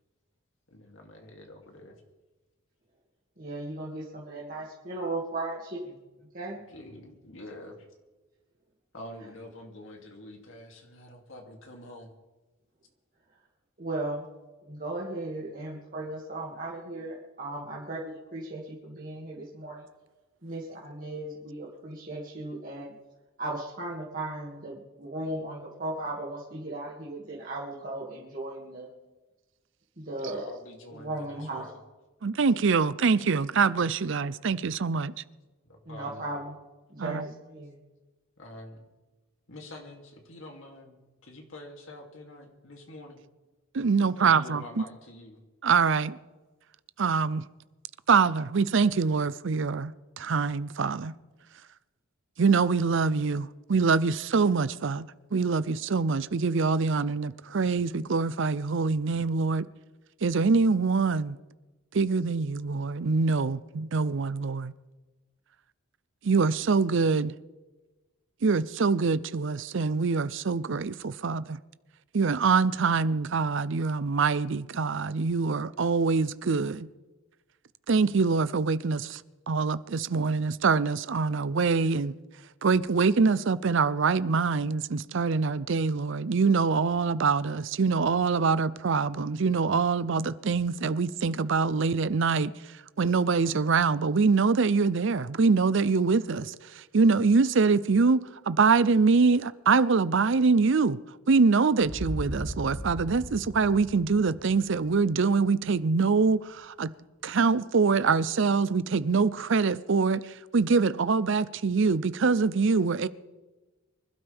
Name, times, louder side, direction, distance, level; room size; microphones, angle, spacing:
voice 1, 0.7-2.0 6.7-7.8 8.9-12.1 30.2-31.8 35.6-36.3 38.4-38.9 39.5-43.2 44.1-45.4, left 1 dB, 65° left, 2.9 m, -46 dB
voice 2, 3.4-6.0 6.3-6.6 13.8-14.3 14.6-19.9 20.4-22.9 23.4-28.9 30.0-30.5 30.9-31.7 35.9-36.5 36.9-37.8, right 2 dB, 40° right, 2.3 m, -36 dB
voice 3, 32.2-35.1 37.0-37.2 43.7-44.8 45.6-46.2 47.0-47.5 48.1-49.9 50.2-51.1 52.4-59.7 60.2-61.4 61.9-64.7 66.2-67.3 68.4-71.6 72.1-76.9 77.9-79.2 79.5-82.1 82.6-92.5 93.0-101.0 101.3-106.9 107.2-113.1, right 4 dB, 60° right, 0.5 m, -24 dB
sound 1, 101.8-105.8, equal, 5° right, 2.1 m, -38 dB
25.0 x 12.5 x 3.5 m
head